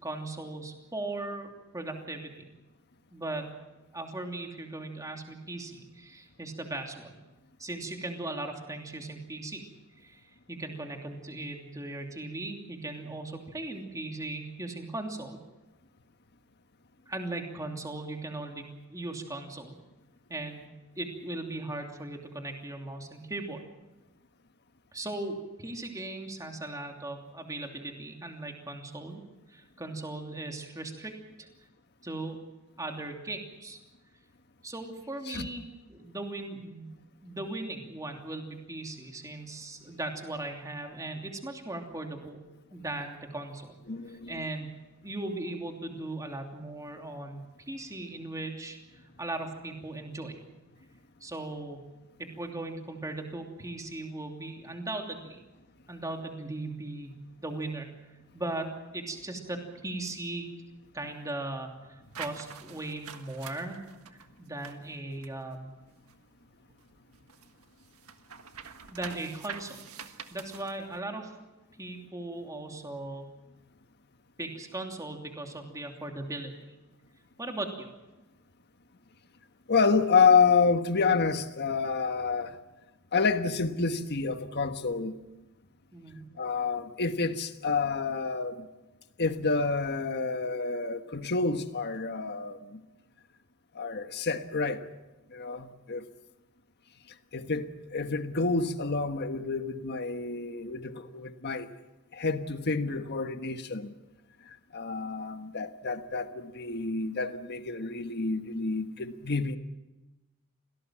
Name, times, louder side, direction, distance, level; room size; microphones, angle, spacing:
voice 1, 0.0-2.5 3.1-3.5 3.9-7.2 7.6-9.6 10.0-15.4 17.1-18.6 18.9-19.7 20.3-23.6 24.9-29.2 29.5-31.1 31.4-31.5 32.0-32.4 32.8-33.8 34.6-35.6 35.9-36.9 37.2-42.4 42.7-43.8 44.1-44.8 45.0-48.8 49.2-50.4 51.2-51.8 52.2-55.4 55.9-57.1 57.4-57.9 58.3-60.5 60.9-63.8 64.1-65.7 68.9-69.8 70.3-71.3 71.8-73.2 74.4-76.5 77.4-77.9 85.9-86.3, right 2 dB, 15° right, 2.9 m, -38 dB
voice 2, 43.9-44.4 79.7-82.6 83.1-85.2 86.4-88.7 89.2-92.8 93.7-94.8 95.3-96.1 97.3-101.7 102.1-103.9 104.5-109.6, left 4 dB, 50° left, 1.4 m, -28 dB
sound 1, 62.1-66.3 66.7-71.0, right 7 dB, 80° right, 1.6 m, -46 dB
26.0 x 18.0 x 7.6 m
head